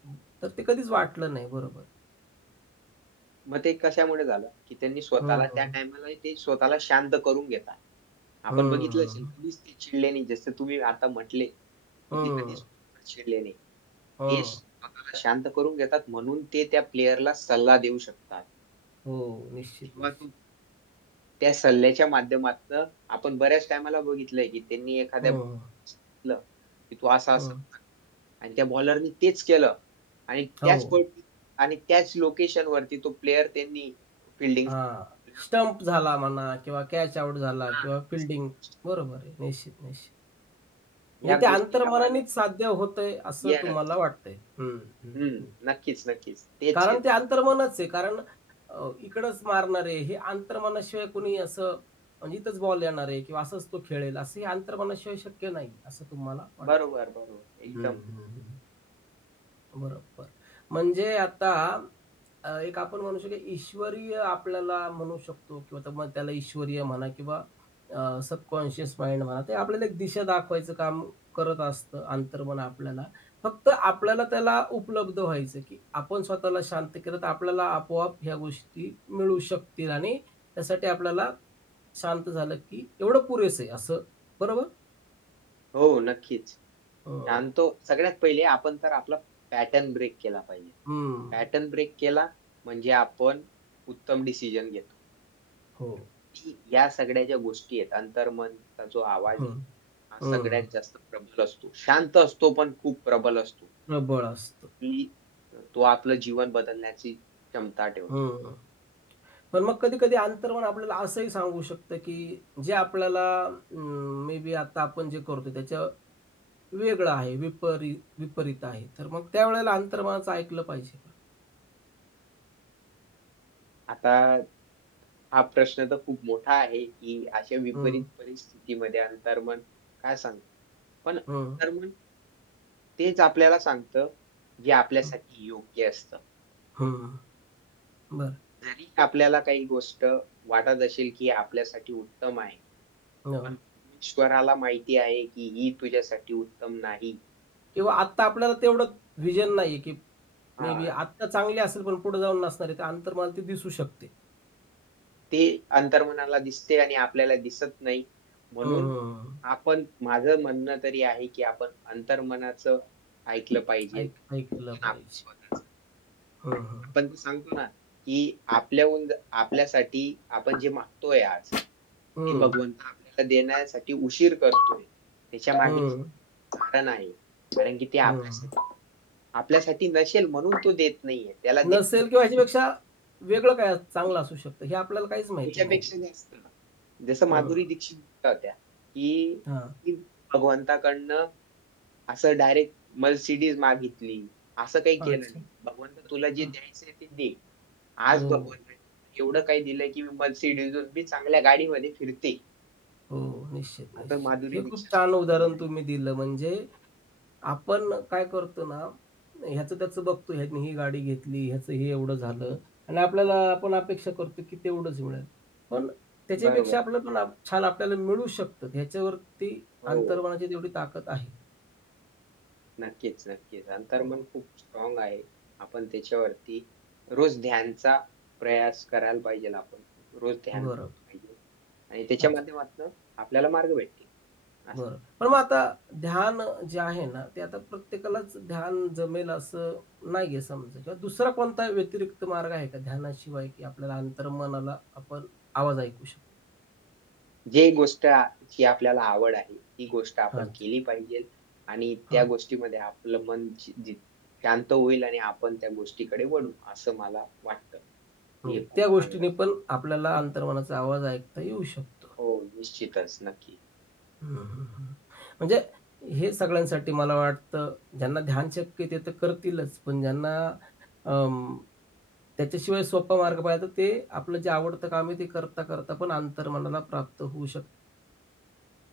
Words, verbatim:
तर ते कधीच वाटलं नाही. बरोबर. मग ते कशामुळे झालं, की त्यांनी हं, स्वतःला त्या हं. टाईमाला ते स्वतःला शांत करून घेतात. हं, आपण बघितलं असेल हं. कधीच ते चिडले नाही. जसं तुम्ही आता म्हटले, की ते कधीच हं. कोणावर चिडले नाही. ते हं. स्वतःला शांत करून घेतात म्हणून ते त्या प्लेयरला सल्ला देऊ शकतात. हो. निश्चित, किंवा तो निश्चित. त्या सल्ल्याच्या माध्यमातनं आपण बऱ्याच टाईमाला बघितलंय, की त्यांनी एखाद्या हं. सांगितलं, की "तू असं-असं हं. कर" आणि त्या बॉलरनी तेच केलं आणि त्याच हो. पद्धती आणि त्याच लोकेशनवरती तो प्लेयर त्यांनी फील्डिंग हां. स्टंप झाला म्हणा किंवा कॅच आउट झाला हां. किंवा फील्डिंग बरोबर आहे. निश्चित, निश्चित. म्हणजे या ते गोष्टीच्या माध्यमातून अंतर्मनानेच साध्य होतंय असं तुम्हाला येस. वाटतंय. हं, हं, हं. हं. नक्कीच, नक्कीच. तेच कारण आहे. ते अंतर्मनच आहे. कारण अ, इकडंच मारणार आहे, हे अंतर्मनाशिवाय कोणी असं म्हणजे इथंच बॉल येणार आहे किंवा असंच तो खेळेल, असं हे अंतर्मनाशिवाय शक्य नाही, असं तुम्हाला वाटतंय. बरोबर, बरोबर. हं, एकदम. हं, हं. बरोबर. म्हणजे आता अ, एक आपण म्हणू शकतो ईश्वरीय आपल्याला म्हणू शकतो किंवा तर मग त्याला ईश्वरीय म्हणा किंवा अ, सबकॉन्शियस माइंड म्हणा, ते आपल्याला एक दिशा दाखवायचं काम करत असतं, अंतर्मन आपल्याला. फक्त आपल्याला त्याला उपलब्ध व्हायचं, की आपण स्वतःला शांत केलं, तर आपल्याला आपोआप ह्या गोष्टी मिळू शकतील आणि त्यासाठी आपल्याला शांत झालं, की एवढं पुरेसं आहे, असं बरोबर? हो, नक्कीच. हं. आणि तो सगळ्यात पहिले आपण तर आपला पॅटर्न ब्रेक केला पाहिजे. हं. पॅटर्न ब्रेक केला म्हणजे आपण उत्तम डिसिजन घेतो. हो. की या सगळ्या ज्या गोष्टी आहेत, अंतर्मनचा जो आवाज आहे, हं. हा सगळ्यात हं. जास्त प्रबल असतो. शांत असतो, पण खूप प्रबल असतो. प्रबळ असतं. की तो आपलं जीवन बदलण्याची क्षमता ठेवतो. हं. पण मग कधी-कधी अंतर्मन आपल्याला असंही सांगू शकतं, की जे आपल्याला अं, मे बी आता आपण जे करतो त्याच्या वेगळं आहे, विपरी विपरीत आहे. तर मग त्यावेळेला अंतर्मनाचं ऐकलं पाहिजे का? आता हा प्रश्न तर खूप मोठा आहे, की अशा हं, विपरीत परिस्थितीमध्ये अंतर्मन काय सांगतं? पण हं, अंतर्मन तेच आपल्याला सांगतं, जे हं, आपल्यासाठी योग्य असतं. हं. बरं. जरी आपल्याला काही गोष्ट वाटत असेल, की आपल्यासाठी उत्तम आहे, पण हो. ईश्वराला माहिती आहे, की ही तुझ्यासाठी उत्तम नाही. किंवा आत्ता आपल्याला तेवढं व्हिजन नाहीये, की मे बी हां, आत्ता चांगली असेल, पण पुढे जाऊन नसणार आहे. तर अंतर्मनाला ती दिसू शकते. ते अंतर्मनाला दिसते आणि आपल्याला दिसत नाही. हं, म्हणून हं, आपण माझं म्हणणं तरी आहे, की आपण अंतर्मनाचं ऐकलं पाहिजे. ऐक ऐकलं पण आपलं पाहिजे. स्वतःचं. हं, हं. आपण तर सांगतो ना, की आपल्याहून ज आपल्यासाठी आपण जे मागतोय आज, ते हं, भगवंत आपल्याला देण्यासाठी उशीर करतोय. त्याच्यामागे हं, कारण आहे. कारण की ते हं. आपल्यासाठी आपल्यासाठी नसेल म्हणून तो देत नाहीये. त्याला द्यायचं नसेल किंवा ह्याच्यापेक्षा वेगळं काय चांगलं असू शकतं, हे आपल्याला काहीच माहिती नाहीये. त्याच्यापेक्षा जास्त. जसं माधुरी हं. दीक्षित बोलल्या होत्या, की हां. ती भगवंताकडनं असं डायरेक्ट Mercedes मागितली, असं काही केलं अच्छा. नाही. भगवंत तुला जे हां. द्यायचंय ते दे. आज हो, भगवंताने एवढं काही दिलंय, की मी Mercedesहून बी चांगल्या गाडीमध्ये फिरते. हो. निश्चित, असं निश्चित. माधुरी हे खूप दीक्षित छान उदाहरण बोलल्या. तुम्ही दिलं. म्हणजे आपण काय करतो ना, ह्याचं त्याचं बघतो, ह्याने ही गाडी घेतली, ह्याचं हे एवढं झालं आणि आपल्याला आपण अपेक्षा करतो, की तेवढंच मिळेल. पण त्याच्यापेक्षा बरोबर. आपलं पण आप छान आपल्याला मिळू शकतं. ह्याच्यावरती हो. अंतर्मनाची तेवढी ताकद आहे. नक्कीच, नक्कीच. अंतर्मन हो. खूप स्ट्राँग आहे. आपण त्याच्यावरती रोज ध्यानचा प्रयास करायला पाहिजेल आपण. रोज ध्यान बरोबर. केलं पाहिजे आणि त्याच्या अच्छा. माध्यमातनं आपल्याला मार्ग भेटतील. असं. बरं. पण मग आता ध्यान जे आहे ना, ते आता प्रत्येकालाच ध्यान जमेल असं नाहीये समजा किंवा दुसरा कोणता व्यतिरिक्त मार्ग आहे का ध्यानाशिवाय, की आपल्याला अंतर्मनाला आपण आवाज ऐकू शकतो? जे गोष्ट आ- ची आपल्याला आवड आहे, ती गोष्ट आपण अच्छा. केली पाहिजे आणि त्या हां. गोष्टीमध्ये आपलं मन जी जी शांत होईल आणि आपण त्या गोष्टीकडे वळू, असं मला वाटतं. हे म्हणजे खूप त्या चांगलं गोष्टीने आहे. पण आपल्याला अंतर्मनाचा आवाज ऐकता येऊ शकतो. हो, निश्चितच. नक्की. हं, हं, हं. म्हणजे हे सगळ्यांसाठी मला वाटतं, ज्यांना ध्यान शक्य आहे ते तर करतीलच, पण ज्यांना अं, त्याच्याशिवाय सोपा मार्ग पाहिजे तर ते आपलं जे आवडतं काम आहे ते करता, करता पण अंतर्मनाला प्राप्त होऊ शकतं.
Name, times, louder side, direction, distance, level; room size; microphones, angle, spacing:
voice 1, 0.0-1.8 5.2-5.7 8.5-9.3 12.1-12.6 14.2-14.5 19.0-20.1 25.2-25.6 27.4-27.5 30.6-30.9 34.7-35.0 35.4-38.5 38.8-40.1 41.2-45.5 46.7-48.3 48.7-51.8 52.2-56.7 57.7-58.5 59.7-60.3 60.7-61.9 62.4-65.2 65.5-67.4 67.9-73.1 73.4-80.2 80.6-81.4 81.9-84.0 84.4-84.7 87.1-87.4 90.9-91.4 95.8-96.0 99.4-99.6 100.2-100.7 103.9-104.5 108.1-108.5 109.5-115.9 116.7-120.9 127.7-128.0 131.3-131.6 136.8-137.2 138.1-138.3 143.2-143.5 147.8-150.0 150.6-153.9 158.6-159.4 163.9-165.0 166.4-166.9 172.2-172.5 175.6-176.1 178.0-178.4 181.6-182.8 183.2-185.8 187.3-187.5 189.5-189.7 195.0-195.1 196.4-196.5 198.1-198.5 203.1-204.1 204.5-206.7 207.4-209.0 209.3-212.6 212.9-215.3 215.7-215.9 216.3-221.3 224.0-224.1 230.5-230.9 234.7-244.8 245.1-245.3 245.5-246.1 250.3-250.5 252.1-252.2 258.4-261.7 264.2-265.7 266.0-270.7 271.0-271.6 272.4-277.7, right 1 dB, 10° right, 0.6 m, -28 dB
voice 2, 3.5-4.5 4.8-7.7 8.4-9.6 9.8-11.5 13.1-13.5 14.3-14.6 15.1-18.4 20.0-20.3 21.4-25.4 26.2-26.4 27.0-27.5 28.4-29.8 30.3-31.1 31.6-33.9 34.4-34.7 35.4-35.5 37.7-37.9 41.2-41.6 42.0-42.2 43.4-43.8 45.1-46.3 46.6-46.8 56.6-58.0 85.7-86.4 87.3-89.2 89.5-90.7 91.3-92.3 92.7-93.4 94.1-94.8 96.4-99.5 100.1-100.8 101.1-103.5 104.8-105.1 105.5-107.2 107.5-108.1 124.0-124.5 125.3-129.6 130.0-130.4 131.1-131.2 131.6-131.9 133.0-134.1 134.6-135.1 135.4-136.0 138.6-142.5 143.4-143.6 144.0-147.2 150.6-150.9 155.3-158.0 158.5-158.9 159.4-162.8 163.3-164.1 164.8-165.2 167.0-167.7 168.1-171.4 172.3-172.9 173.2-174.8 175.3-175.8 176.6-177.1 177.6-178.2 179.3-181.8 185.4-186.1 187.0-188.5 189.0-189.4 189.8-190.0 190.3-191.3 192.1-192.7 192.9-194.3 194.6-195.3 195.6-196.7 197.1-197.3 198.0-198.6 199.2-202.4 204.0-204.7 216.4-216.7 219.8-220.2 222.8-224.4 224.7-225.2 225.7-226.6 227.1-228.1 228.4-229.6 230.2-230.7 231.9-232.9 233.2-233.9 247.5-251.2 251.7-254.0 254.4-257.6 258.4-258.6 262.2-263.3, right 6 dB, 65° right, 0.3 m, -25 dB
Selection Sounds, 163.5-163.6 164.5-164.6 165.5-165.6 166.5-166.6 167.5-167.6 168.5-168.6 169.5-169.6 170.5-170.6 171.5-171.6 172.5-172.6 173.5-173.6 174.5-174.7 175.5-175.8 176.5-176.8 177.5-177.8 178.5-178.7 179.5-179.7 180.5-180.7, left 4 dB, 35° left, 0.6 m, -26 dB
3.4 x 2.6 x 2.3 m
head